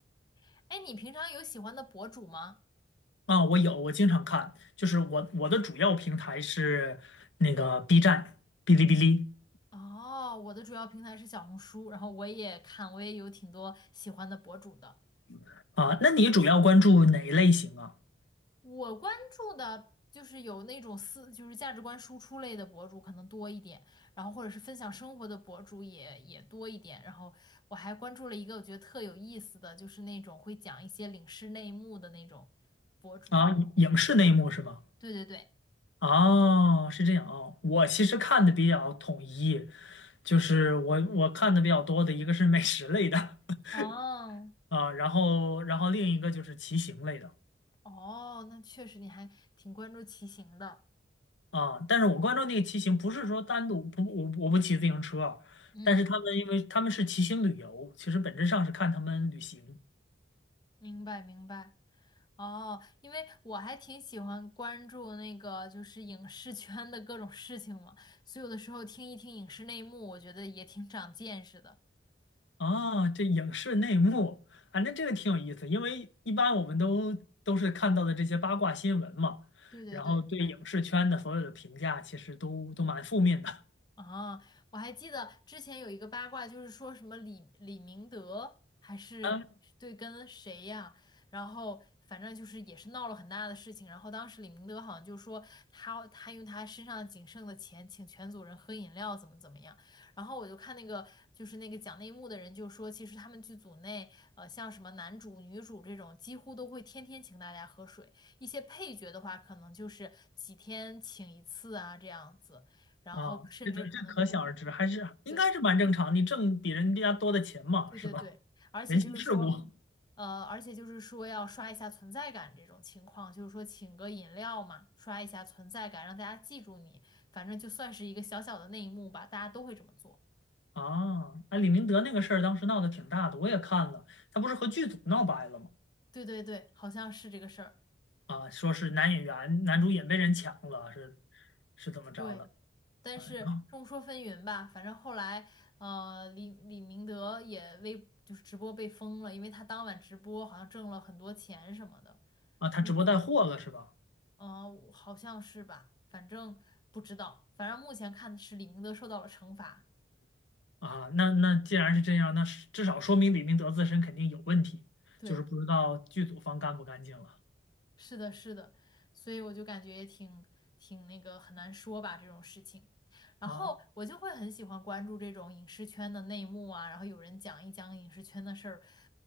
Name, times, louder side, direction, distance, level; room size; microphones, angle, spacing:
voice 1, 0.4-2.6 9.7-15.0 18.6-32.5 33.0-33.4 35.0-35.5 43.7-44.5 47.8-50.8 55.7-56.0 60.8-61.7 62.0-71.8 79.7-80.2 84.0-88.6 88.8-89.4 89.8-114.4 115.3-115.4 117.9-119.5 120.2-130.2 136.1-137.8 142.2-142.5 143.0-152.2 152.8-152.9 154.4-159.8 165.2-165.4 168.0-170.5 170.8-172.8 173.1-179.1, left 2 dB, 20° left, 0.7 m, -44 dB
voice 2, 3.3-4.5 4.8-8.3 8.7-9.3 15.3-17.9 33.3-34.8 36.0-43.9 44.7-47.3 51.5-59.8 72.6-74.3 74.7-77.2 77.5-79.4 79.9-83.6 89.2-89.4 113.2-113.4 113.7-118.2 118.9-119.6 130.8-134.0 134.3-135.7 138.3-141.1 141.8-142.4 143.4-143.6 152.6-153.9 160.8-164.7 165.3-167.3 173.5-173.6, left 3 dB, 85° left, 1.0 m, -28 dB
14.5 x 5.5 x 9.1 m
head